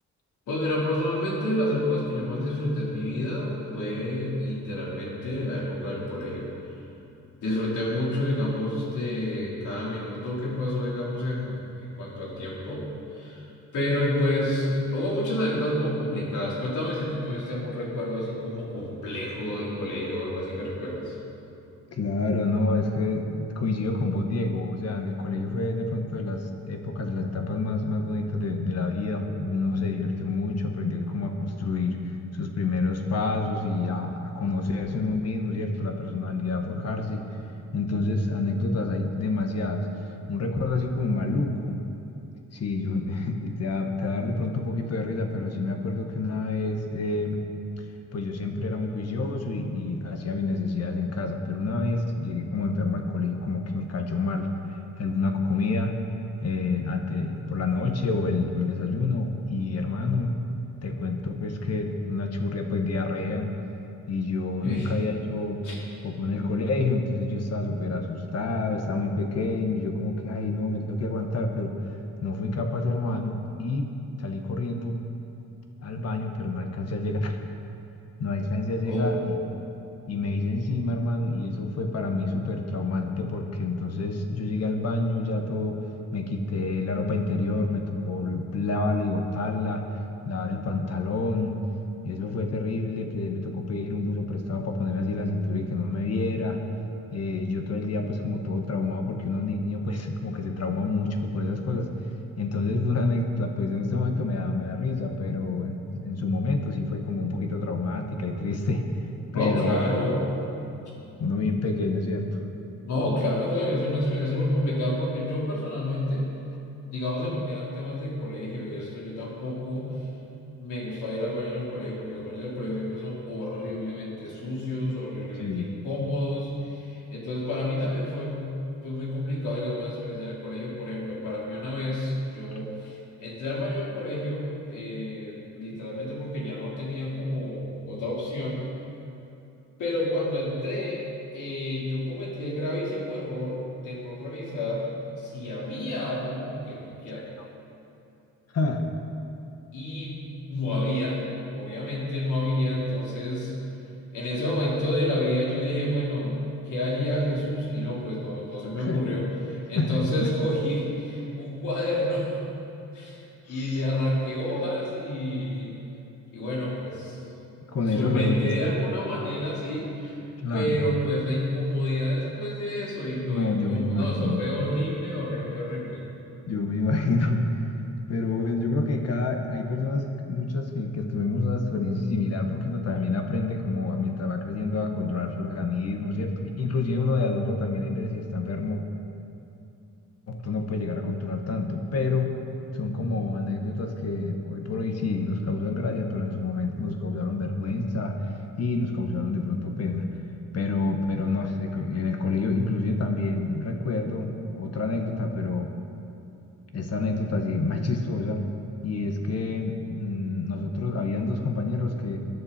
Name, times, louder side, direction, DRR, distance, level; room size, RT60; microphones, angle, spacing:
voice 1, 0.5-6.8 7.4-11.6 12.0-12.9 13.1-13.5 13.7-21.2 64.6-64.9 65.6-65.8 78.8-79.3 109.3-110.3 112.9-116.3 116.9-120.1 120.6-128.5 128.8-138.6 139.8-141.0 141.3-144.9 145.2-147.3 149.7-151.3 151.5-153.6 154.1-162.5 162.9-165.8 166.3-167.2 167.9-170.2 170.5-176.0, left 1 dB, 80° left, -5 dB, 4.3 m, -29 dB
voice 2, 21.9-32.0 32.3-37.2 37.7-39.8 40.3-41.8 42.5-47.4 48.1-55.9 56.4-60.4 60.8-63.5 64.1-65.6 66.0-71.7 72.2-73.8 74.2-75.0 75.8-77.4 78.2-79.2 80.1-85.8 86.1-89.8 90.2-91.6 92.0-96.6 97.1-101.9 102.4-108.8 109.3-109.8 111.2-112.4 125.4-125.7 148.5-148.8 158.8-159.0 159.7-160.3 163.5-163.8 167.7-168.5 170.4-170.8 173.2-174.4 176.5-177.6 178.1-188.8 190.3-192.3 192.7-198.2 198.6-200.1 200.5-205.7 206.7-208.4 208.8-212.2, left 3 dB, 55° left, 4 dB, 1.5 m, -28 dB
21.5 x 10.5 x 4.4 m, 2.8 s
wide cardioid pair, 150°, 30 cm